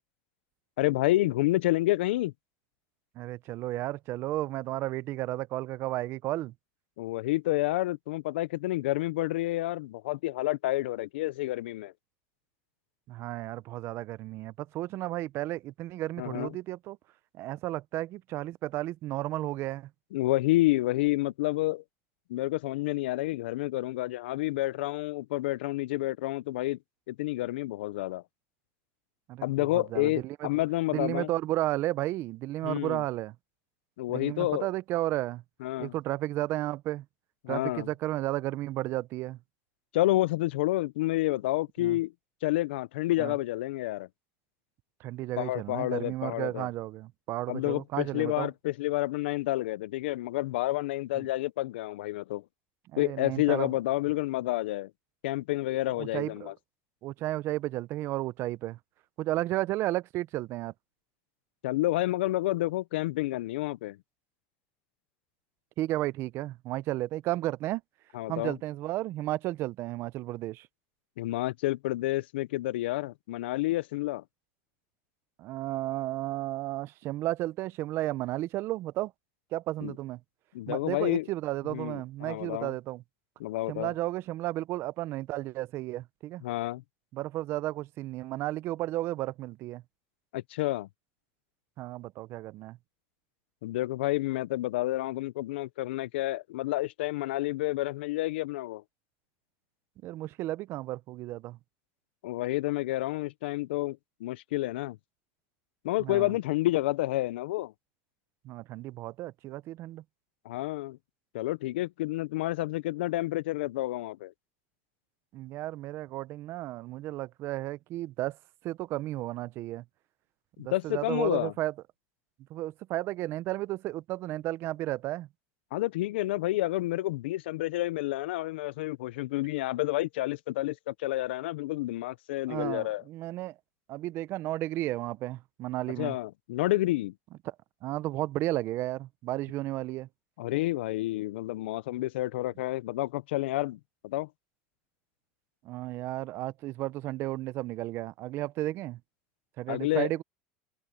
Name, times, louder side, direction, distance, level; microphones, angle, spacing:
voice 1, 0.8-2.3 7.0-11.9 16.2-16.5 20.1-21.8 22.3-26.8 27.1-28.2 29.4-31.3 32.6-33.0 34.0-34.7 35.6-35.9 37.4-37.9 39.9-42.1 42.4-44.1 45.4-46.7 47.5-52.4 53.0-54.9 55.2-56.5 61.6-64.0 68.1-68.5 71.2-74.2 79.8-79.9 80.5-81.3 81.7-82.7 83.4-83.9 86.4-86.8 90.3-90.9 93.6-98.8 102.2-105.0 105.8-107.7 110.4-111.0 111.3-114.3 120.6-121.5 125.7-133.0 136.0-137.1 140.4-144.3 149.7-150.1, left 17 dB, 90° left, 0.5 m, -29 dB
voice 2, 3.1-6.5 13.1-17.0 17.3-19.9 29.3-29.5 29.7-30.5 30.9-33.4 34.1-35.4 35.8-37.1 37.5-39.4 41.8-42.0 43.2-43.3 45.0-48.5 51.1-51.3 52.9-53.7 55.9-56.5 57.0-58.8 59.2-60.7 65.8-67.8 68.3-70.7 75.4-79.1 79.5-80.2 80.7-83.0 83.7-86.4 87.1-89.8 91.8-92.8 100.0-101.6 106.0-106.3 108.4-110.0 115.3-118.4 118.6-119.8 120.6-121.7 122.5-125.3 132.5-133.6 133.9-136.2 137.5-137.6 137.8-140.1 145.6-149.0 149.6-150.2, right 16 dB, 50° right, 0.6 m, -33 dB
supercardioid pair, 130°, 6 cm